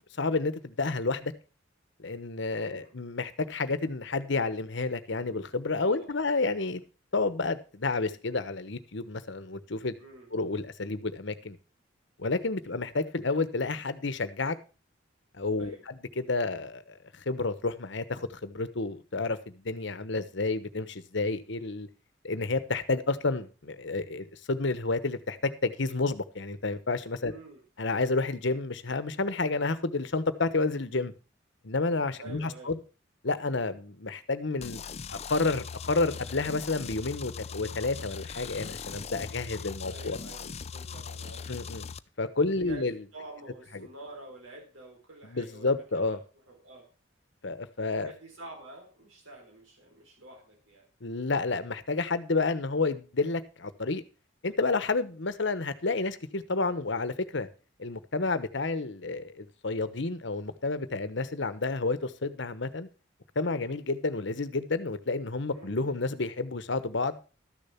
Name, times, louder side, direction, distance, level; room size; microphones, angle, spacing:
voice 1, 0.2-1.3 2.0-6.8 7.1-9.9 10.3-11.6 12.2-14.6 15.3-21.9 22.2-27.3 27.8-31.1 31.6-32.8 33.2-34.8 35.1-40.2 41.5-41.9 42.2-43.0 43.7-43.9 45.2-46.2 47.4-48.1 51.0-54.0 54.4-57.5 57.8-62.9 63.3-67.2, left 3 dB, 65° left, 1.1 m, -30 dB
voice 2, 2.5-2.9 5.6-6.2 10.0-10.3 15.6-15.9 27.3-27.6 32.2-32.7 39.9-41.5 42.4-46.2 46.5-46.9 47.8-50.9 65.5-65.8, right 2 dB, 85° right, 3.6 m, -48 dB
sound 1, 34.6-42.0, left 6 dB, 35° left, 0.5 m, -40 dB
13.0 x 6.9 x 5.7 m
head